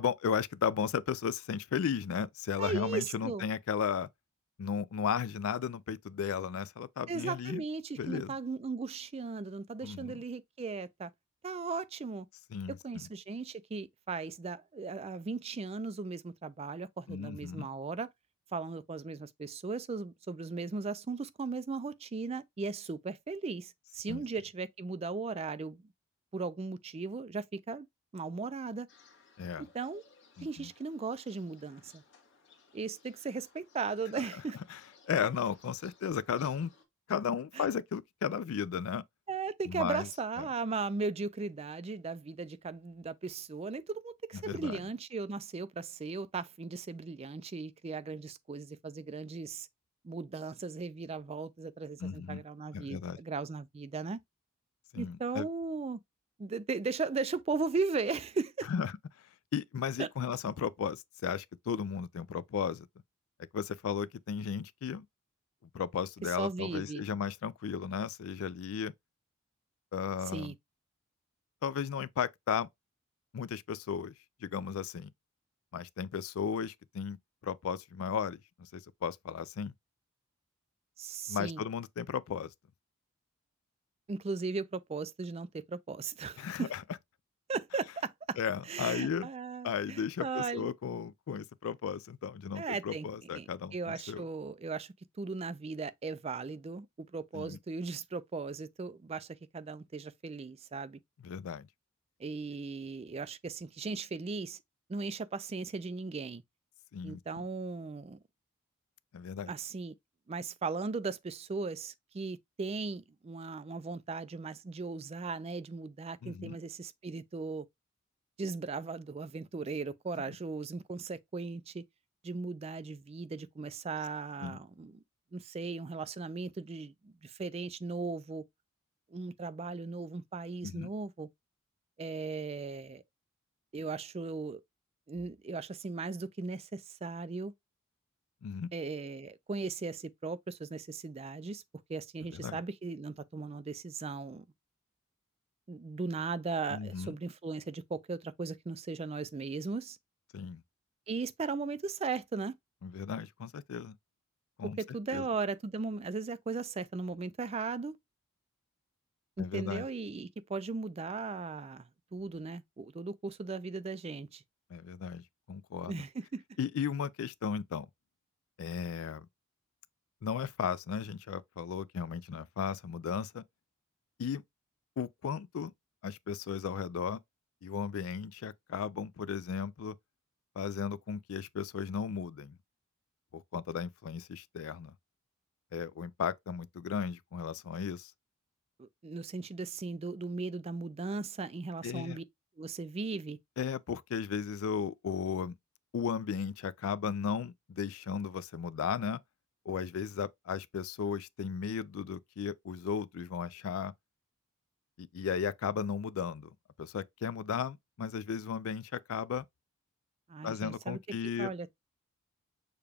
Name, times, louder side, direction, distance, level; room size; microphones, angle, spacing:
voice 1, 0.0-4.1 4.6-7.6 8.0-8.4 9.8-10.2 12.5-13.1 17.1-17.7 24.1-24.2 29.4-29.7 30.4-30.7 34.1-34.2 34.7-34.8 35.1-36.7 37.1-39.0 39.7-40.1 40.4-40.5 44.5-44.8 52.0-52.4 52.7-53.2 54.9-55.5 58.7-58.9 59.5-62.9 63.5-65.1 65.7-68.9 69.9-70.5 71.6-72.7 73.3-74.1 74.4-75.1 75.7-77.2 77.4-79.7 81.3-82.5 86.4-86.8 88.4-89.3 89.6-94.2 97.3-97.6 101.2-101.7 106.9-107.4 109.1-109.5 116.2-116.6 124.4-124.6 130.6-130.9 138.4-138.7 142.3-142.6 146.7-147.1 150.3-150.6 152.8-154.0 154.6-154.8 155.1-155.3 159.4-159.9 164.7-165.2 165.5-166.0 166.6-167.9 168.6-169.3 170.2-173.4 174.2-174.4 175.0-175.7 176.0-177.2 177.6-180.0 180.6-182.6 183.3-184.9 185.7-188.1 191.8-192.2 193.6-195.6 195.9-199.2 199.7-203.9 205.0-206.5 206.8-209.4 210.4-211.7, left 7 dB, 75° left, 0.3 m, -35 dB
voice 2, 2.6-3.4 7.1-11.1 11.4-12.3 12.7-18.1 18.5-25.8 26.3-27.9 28.1-28.9 29.6-30.0 30.4-32.0 32.7-34.6 37.5-37.6 39.3-49.7 50.0-54.2 55.0-56.0 56.4-58.7 60.0-60.1 66.2-67.0 70.3-70.5 81.0-81.6 84.1-86.7 87.5-88.4 88.7-90.7 92.6-93.1 93.3-101.0 102.2-104.6 104.9-106.4 107.0-108.2 109.5-109.9 110.3-117.7 118.4-121.8 122.2-125.0 125.3-128.4 129.1-131.3 132.0-133.0 133.7-134.6 135.1-137.5 138.7-141.6 141.9-144.4 145.7-150.0 151.1-152.5 154.8-158.0 159.4-164.4 165.9-166.4 188.8-192.2 192.6-193.4 210.3-211.0 211.4-211.7, right 4 dB, 30° right, 0.3 m, -37 dB
sound 1, 28.9-36.9, left 4 dB, 55° left, 1.2 m, -63 dB
6.7 x 2.2 x 3.4 m
head